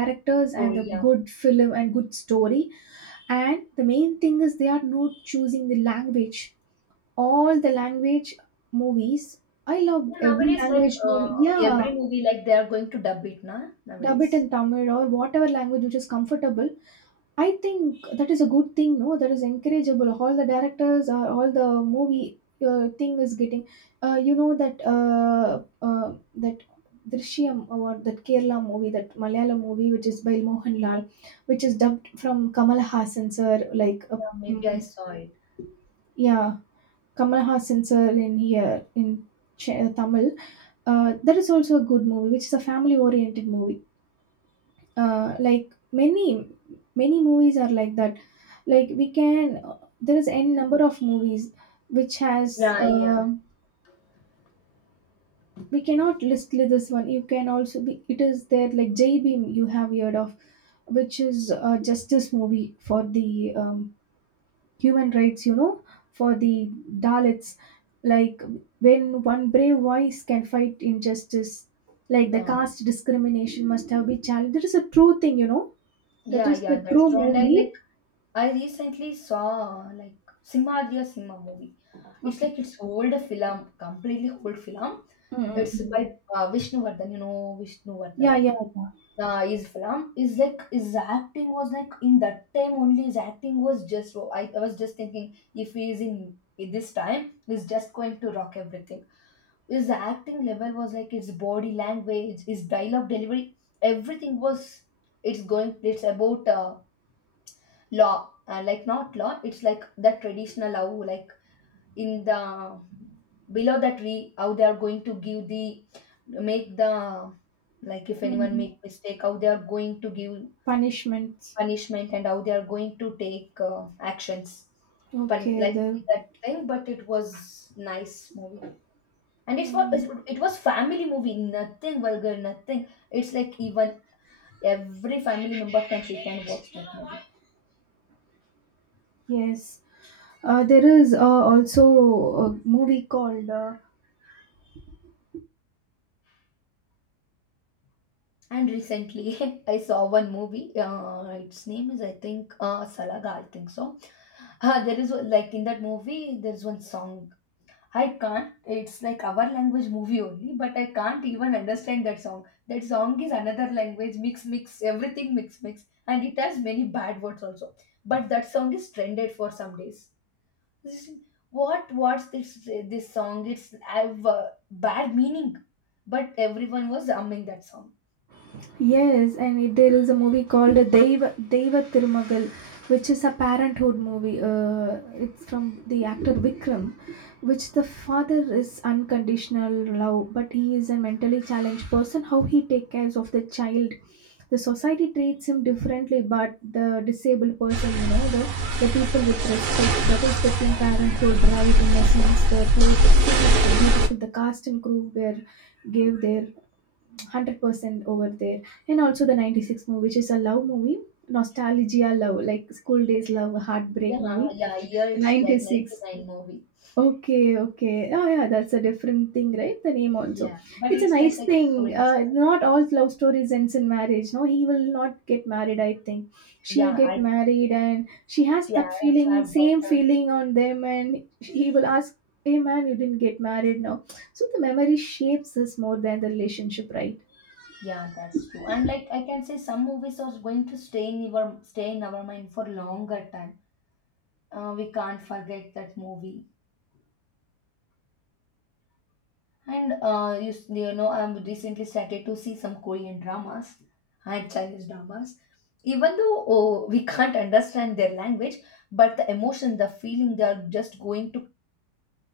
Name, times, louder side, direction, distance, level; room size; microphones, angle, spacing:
voice 1, 0.0-6.5 7.2-8.3 8.7-9.2 9.7-11.9 14.0-16.7 17.4-22.3 22.6-26.5 27.1-34.2 34.5-34.8 36.2-36.5 37.2-39.2 39.6-43.7 45.0-45.6 45.9-46.4 47.0-48.1 48.5-49.7 50.0-51.5 51.9-53.4 55.7-60.3 60.9-63.8 64.8-65.7 66.2-67.7 68.0-71.6 72.1-75.6 76.3-77.6 82.2-82.3 85.3-85.6 88.2-88.9 118.2-118.7 120.7-121.5 125.1-126.0 128.6-128.7 129.5-130.0 135.9-137.2 139.3-139.6 140.0-140.2 140.4-143.8 178.5-193.9 194.5-206.5 207.1-212.6 212.9-214.5 215.1-215.8 217.0-228.6 229.0-232.1 232.5-237.1 237.6-238.8, right 7 dB, 70° right, 0.6 m, -22 dB
voice 2, 0.6-1.1 10.1-14.2 34.2-35.3 35.6-35.7 52.6-53.2 55.6-55.7 72.3-72.6 76.3-77.7 78.3-80.1 80.5-81.7 82.2-85.0 85.5-88.3 89.2-95.3 95.5-96.3 96.6-99.0 99.7-103.5 103.8-104.8 105.2-106.8 107.9-111.3 112.0-112.9 113.5-117.3 117.8-120.5 121.6-124.6 125.3-125.8 126.1-128.6 129.5-134.0 134.6-137.2 148.5-157.3 157.9-162.4 162.7-165.7 166.1-167.6 168.0-170.0 170.8-171.2 171.5-175.6 176.1-177.9 214.1-216.9 220.3-221.5 221.8-222.0 226.7-227.2 228.7-230.0 237.8-243.5 244.5-246.4 249.7-253.7 254.3-255.3 255.8-261.5, left 6 dB, 80° left, 1.3 m, -27 dB
sound 1, 197.7-204.1, equal, 90° right, 1.3 m, -19 dB
3.6 x 2.0 x 3.6 m
omnidirectional pair, 1.8 m